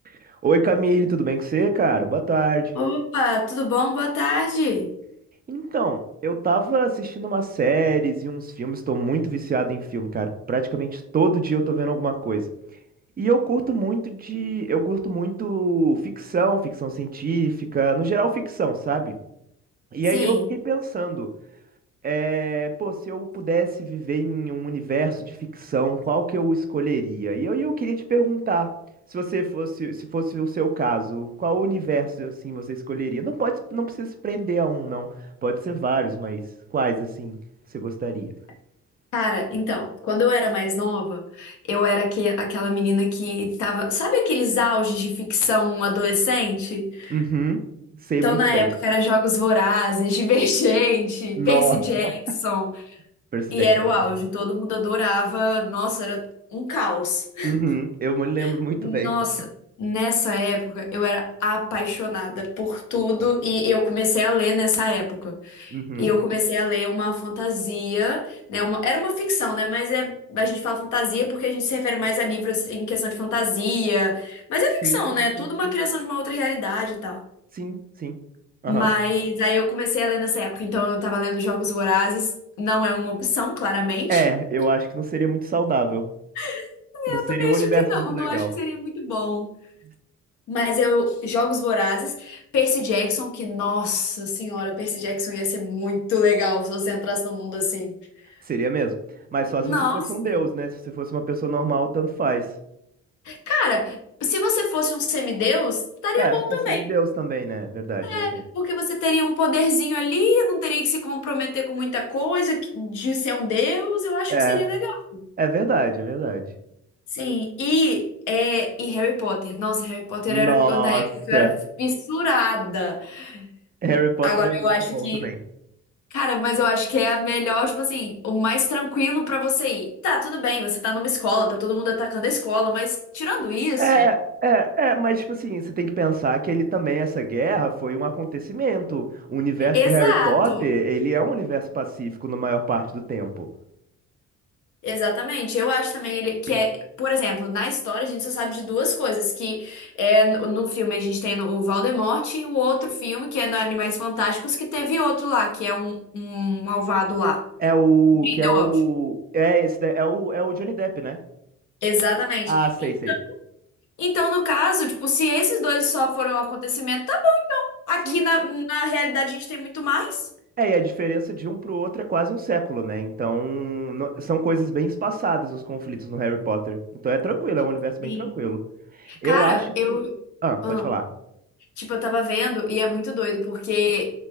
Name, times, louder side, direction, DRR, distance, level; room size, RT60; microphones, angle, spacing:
voice 1, 0.4-2.8 5.5-12.5 13.2-19.1 19.9-21.3 22.0-28.7 29.1-35.1 35.4-36.4 36.7-37.4 37.7-38.3 47.1-47.6 48.1-48.7 51.4-52.1 53.3-53.8 57.4-59.1 65.7-66.1 74.8-75.0 75.4-75.7 77.5-78.2 78.6-78.9 84.1-86.1 87.1-88.5 98.5-98.9 99.3-100.7 101.0-102.5 106.2-108.4 114.3-114.6 115.4-116.5 120.3-121.0 121.3-121.5 123.8-124.6 124.9-125.4 133.8-134.2 134.4-143.5 157.6-161.2 162.5-163.2 168.1-168.2 170.6-176.8 177.0-178.6 179.0-180.0 180.4-181.0, right 4 dB, 30° right, 6 dB, 0.4 m, -24 dB
voice 2, 2.7-4.9 20.1-20.4 39.1-47.2 48.2-53.0 53.5-56.3 56.5-57.5 58.4-58.5 58.8-59.5 59.8-77.2 78.7-82.3 82.6-84.2 86.4-86.7 86.9-89.5 90.5-97.9 99.6-100.3 103.2-106.8 108.0-115.2 117.1-121.5 121.8-123.5 124.2-125.3 126.1-133.8 139.7-140.6 144.8-157.4 158.2-158.7 161.8-162.5 162.8-163.1 164.0-170.3 178.0-178.4 179.1-180.1 180.6-180.9 181.8-184.1, left 3 dB, 75° left, 2 dB, 0.8 m, -24 dB
3.3 x 3.1 x 2.2 m, 0.77 s
cardioid pair, 90°, 30 cm